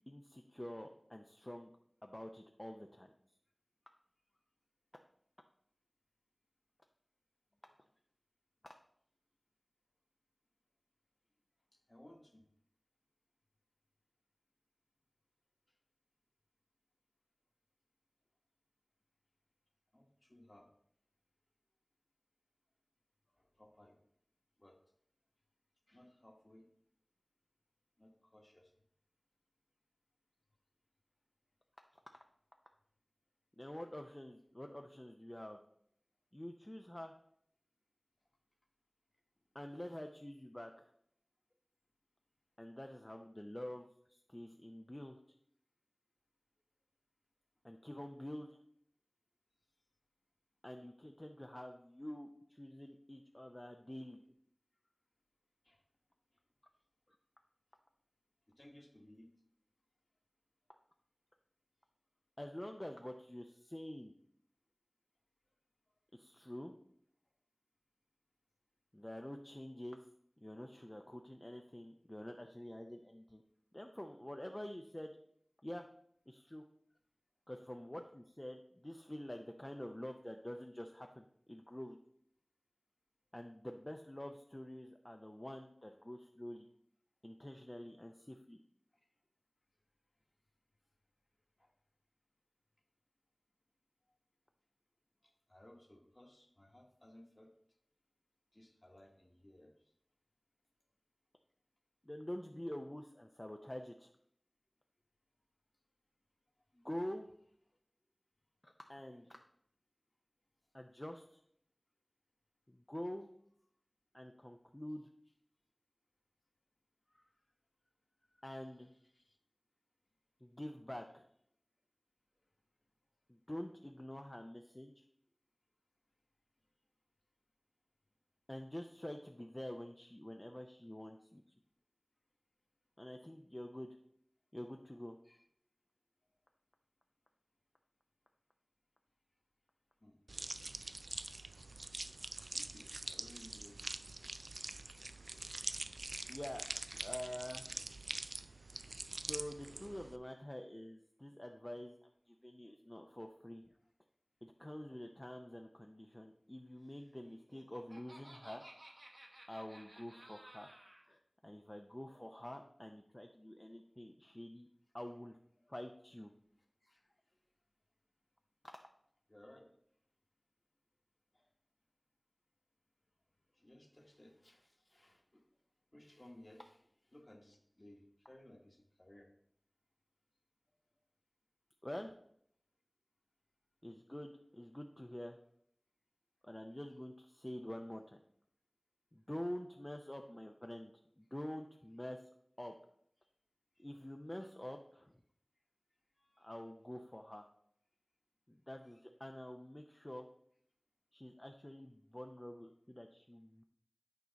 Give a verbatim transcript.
insecure and strong about it all the time. I want to. I want to choose her properly, but not halfway, not cautiously. Then what options what options do you have? You choose her and let her choose you back. And that is how the love stays in build and keep on build, and you can tend to have you choosing each other daily. You think this could be it? As long as what you're saying is true, there are no changes, you're not sugarcoating anything, you're not actually hiding anything, then from whatever you said, yeah, it's true. Because from what you said, this feels like the kind of love that doesn't just happen, it grows. And the best love stories are the ones that grow slowly, intentionally, and safely. I hope so, because my heart hasn't felt this alive in years. Then don't be a wuss and sabotage it. Go and adjust, go and conclude, and give back. Don't ignore her message, and just try to be there when she whenever she wants you to. And I think you're good. You're good to go. Yeah. Uh, so the truth of the matter is, this advice I'm giving you is not for free. It comes with the terms and conditions. If you make the mistake of losing her, I will go for her. And if I go for her and you try to do anything shady, I will fight you. You're right. She just texted. Reached home yet? Look at this lady, carrying like it's a career. Well, it's good. It's good to hear. But I'm just going to say it one more time. Don't mess up, my friend. Don't mess up. If you mess up, I will go for her. That is, and I'll make sure she's actually vulnerable so that she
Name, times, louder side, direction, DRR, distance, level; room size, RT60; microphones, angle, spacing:
voice 1, 0.1-1.7 2.0-3.1 33.6-35.6 36.3-37.1 39.5-40.9 42.6-45.2 47.6-48.6 50.6-54.2 62.4-64.1 66.1-66.7 68.9-70.0 70.4-73.4 73.7-75.1 75.6-75.9 76.3-76.6 77.5-82.0 83.3-86.7 87.2-88.6 102.0-104.1 106.7-107.3 108.6-109.3 110.7-111.4 112.7-113.3 114.1-115.1 118.4-118.9 120.4-121.3 123.3-125.0 128.5-131.4 133.0-133.9 134.5-135.2 146.3-146.7 146.9-147.7 149.2-153.6 154.4-158.6 159.5-160.7 161.1-164.7 164.9-165.4 165.7-166.3 168.6-168.8 181.8-182.1 183.8-185.4 186.4-188.2 189.1-190.9 191.2-192.2 192.6-192.7 193.8-195.2 196.4-197.5 198.5-200.3 201.1-203.6, left 1 dB, 25° left, 3 dB, 0.5 m, -47 dB
voice 2, 11.7-12.4 19.9-20.7 23.4-24.0 24.6-24.8 25.9-26.7 28.0-28.7 35.3-35.5 55.6-55.8 58.6-59.3 88.9-89.1 91.6-91.7 95.2-97.5 98.5-99.7 117.1-117.4 118.3-119.4 135.2-135.4 140.0-140.2 142.4-144.1 153.8-153.9 165.6-165.7 166.8-167.4 169.3-169.7 171.3-171.5 173.5-175.4 175.9-176.8 177.1-179.3 187.7-187.8 193.8-193.9 194.4-194.5 196.2-196.5 198.9-199.0, left 1 dB, 40° left, 3 dB, 1.3 m, -61 dB
sound 1, 140.3-150.2, right 2 dB, 80° right, 0.3 m, -44 dB
Laughter, 157.3-161.0, right 1 dB, 60° right, 1.3 m, -57 dB
8.5 x 4.6 x 4.0 m, 0.69 s
wide cardioid pair, 40°, 0 cm